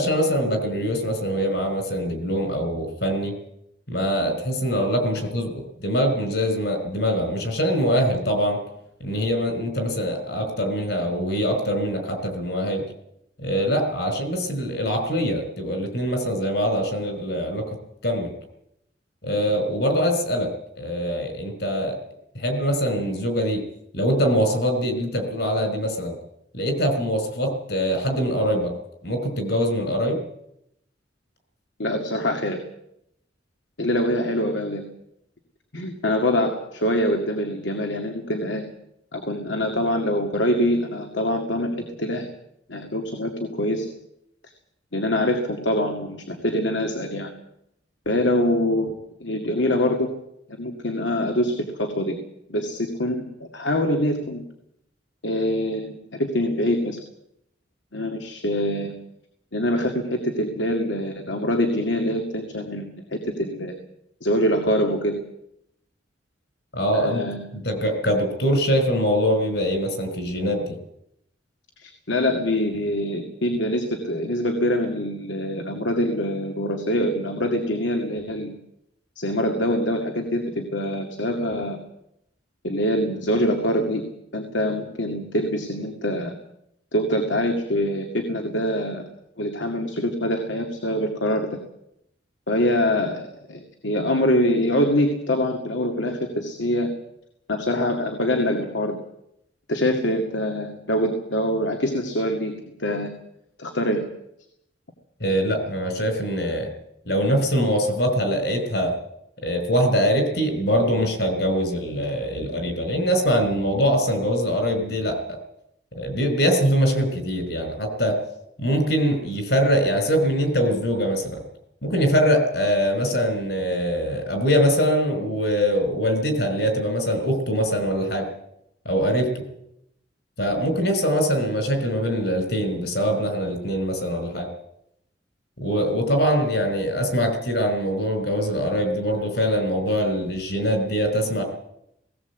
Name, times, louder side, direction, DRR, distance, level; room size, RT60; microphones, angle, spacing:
voice 1, 0.0-3.3 3.9-8.6 9.0-12.8 13.4-17.7 18.0-18.3 19.2-20.5 20.8-22.0 22.3-23.6 23.9-26.1 26.5-28.7 29.0-30.2 66.7-67.2 67.5-70.7 105.2-106.7 107.1-108.9 109.4-115.4 115.9-118.2 118.6-121.4 121.8-128.3 128.8-129.4 130.4-134.5 135.6-141.4, equal, 65° left, 6 dB, 4.8 m, -23 dB
voice 2, 31.8-32.6 33.8-34.8 35.7-38.6 39.1-42.3 42.7-43.9 44.9-47.3 48.1-48.9 49.2-50.1 50.6-52.2 52.5-53.2 53.5-54.4 55.2-57.0 57.9-58.9 59.5-63.8 64.2-65.2 66.9-67.4 71.8-78.5 79.2-81.8 82.6-84.0 84.3-86.3 86.9-89.1 89.4-91.6 92.5-96.9 97.5-99.0 99.7-102.5 102.8-103.1 103.6-104.0, left 1 dB, 85° left, 4 dB, 2.2 m, -24 dB
18.5 x 17.5 x 8.2 m, 0.80 s
head